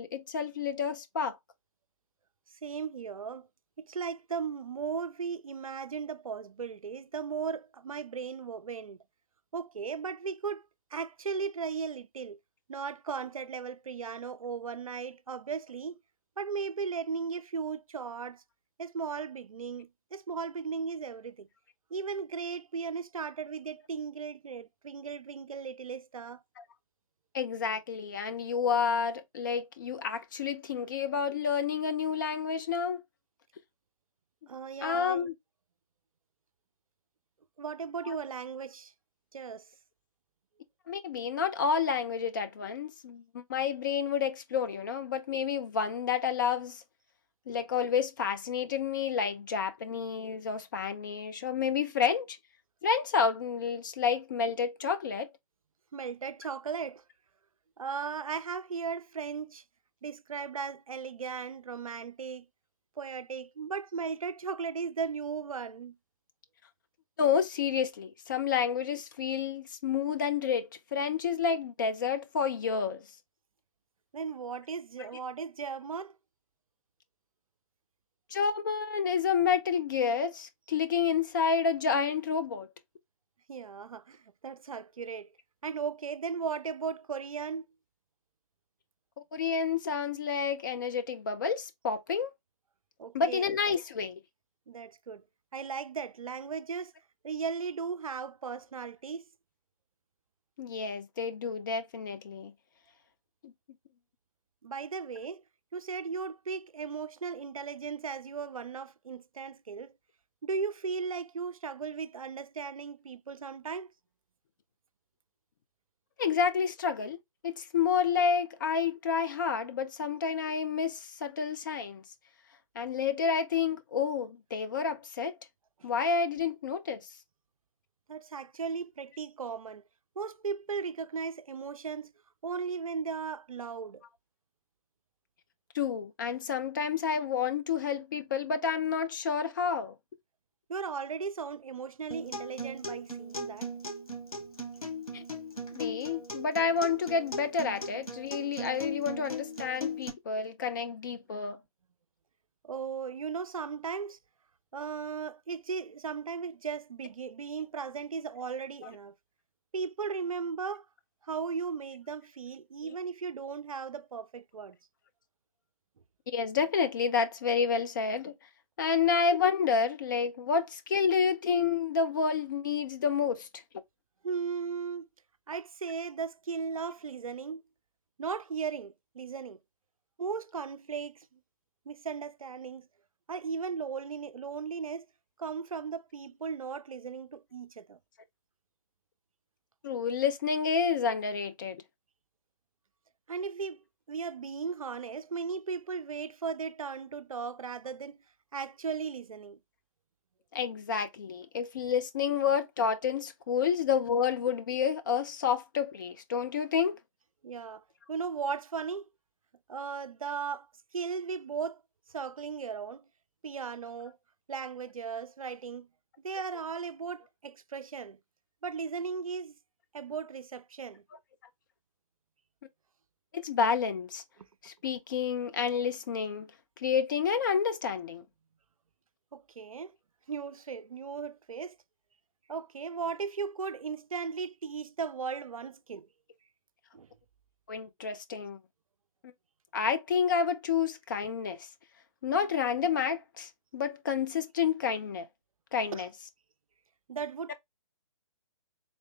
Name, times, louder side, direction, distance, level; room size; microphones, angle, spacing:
voice 1, 0.0-1.4 26.6-26.7 27.3-33.0 34.8-35.3 38.0-38.2 40.9-46.8 47.5-52.4 52.8-55.3 67.2-73.1 78.3-82.7 89.3-92.3 93.1-94.2 100.6-102.5 103.4-103.5 116.2-117.2 117.4-122.0 122.8-125.3 125.8-127.1 135.7-139.9 145.1-145.2 145.7-151.6 166.3-168.3 168.8-173.6 189.8-191.8 200.5-207.0 223.3-224.2 224.6-226.5 226.8-228.2 237.7-238.6 239.2-239.3 239.7-241.7 242.2-245.3 245.7-246.1, left 6 dB, 35° left, 0.5 m, -29 dB
voice 2, 2.6-3.5 3.8-9.0 9.5-10.7 10.9-12.4 12.7-16.0 16.4-18.4 18.8-21.5 21.9-26.4 34.5-35.3 37.6-38.9 39.3-39.7 55.9-57.0 57.8-59.6 60.0-62.5 63.0-66.0 74.1-76.2 83.5-85.3 85.6-87.6 93.0-93.5 94.7-95.2 95.5-96.9 97.2-99.2 104.6-105.4 105.7-109.9 110.4-113.9 125.8-125.9 128.1-129.8 130.2-132.1 132.4-134.0 140.7-143.7 152.6-154.2 154.7-159.1 159.7-160.9 161.2-164.8 174.2-175.1 175.5-177.6 178.2-179.6 180.2-181.4 181.9-182.9 183.3-185.1 185.4-188.0 193.3-193.8 194.1-198.2 198.5-199.6 207.4-209.0 209.7-210.7 210.9-211.8 212.1-213.0 213.4-214.2 214.5-215.9 216.2-218.2 218.6-219.5 219.9-221.0 224.4-224.5 229.3-229.9 230.3-231.8 232.5-236.1 236.9-237.1 245.9-246.0 247.1-247.6, right 5 dB, 75° right, 0.4 m, -36 dB
Acoustic guitar, 142.1-150.1, left 1 dB, 85° left, 1.2 m, -38 dB
3.7 x 2.1 x 3.5 m
figure-of-eight pair, 135°, 18 cm